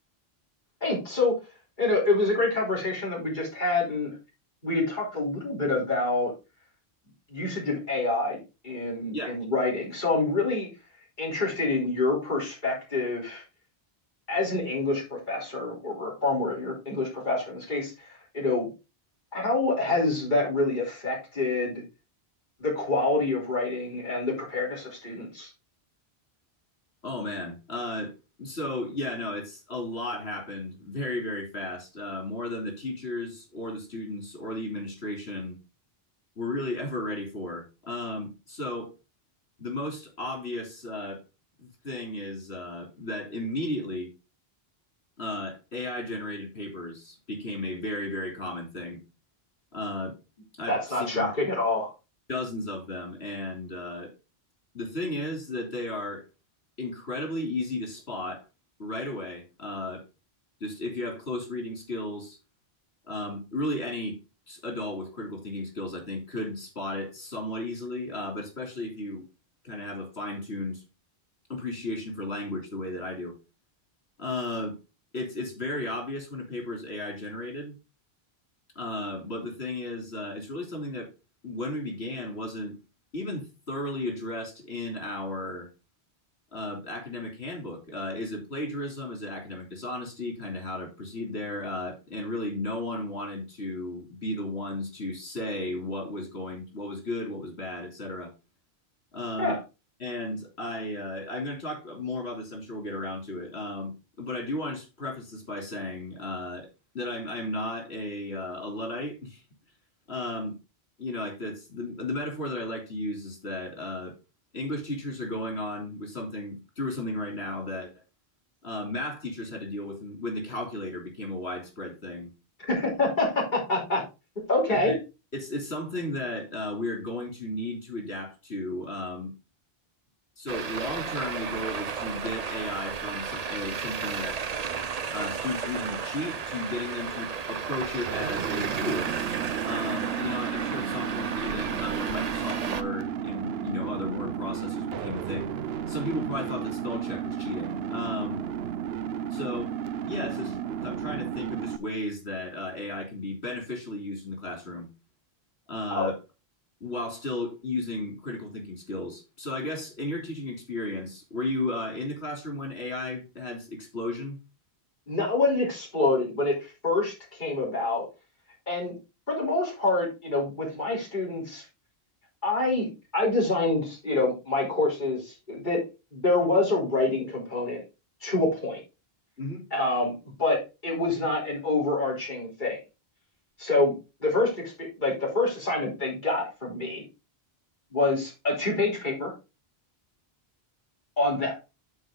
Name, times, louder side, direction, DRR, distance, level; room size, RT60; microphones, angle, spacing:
voice 1, 0.8-1.4 1.8-4.1 4.6-6.3 7.3-10.7 11.2-13.4 14.3-18.7 19.3-21.8 22.6-25.5 50.7-51.9 99.4-99.6 122.7-124.0 124.5-125.0 155.9-156.1 165.1-167.1 167.4-168.1 168.7-168.9 169.3-171.6 172.4-175.8 176.1-177.8 178.2-178.8 179.7-182.8 183.6-183.9 184.2-187.0 187.9-189.3 191.2-191.5, left 2 dB, 50° left, -4 dB, 3.8 m, -26 dB
voice 2, 27.0-28.1 28.4-35.6 36.4-38.9 39.6-41.2 41.6-44.1 45.2-49.0 49.7-50.1 50.6-51.3 52.3-54.1 54.7-56.2 56.8-58.4 58.8-60.0 60.6-62.4 63.1-64.2 64.5-69.2 69.6-70.8 71.5-73.4 74.2-74.8 75.1-77.8 78.8-81.1 81.4-82.8 83.1-85.7 86.5-98.3 99.1-99.6 100.0-106.7 106.9-109.4 110.1-110.6 111.0-114.2 114.5-117.9 118.6-122.3 124.7-125.0 125.3-129.3 130.4-134.4 135.1-139.1 139.6-145.5 145.9-148.4 149.3-149.7 150.1-150.6 150.8-154.9 155.7-156.2 156.8-164.4 179.4-179.6, left 1 dB, 90° left, 1 dB, 3.5 m, -34 dB
Traffic noise roadway noise, 130.5-142.8, right 6 dB, 45° right, 0.7 m, -33 dB
sound 1, 138.1-151.8, right 8 dB, 75° right, 0.9 m, -33 dB
11.0 x 4.8 x 3.8 m, 0.28 s
omnidirectional pair, 1.0 m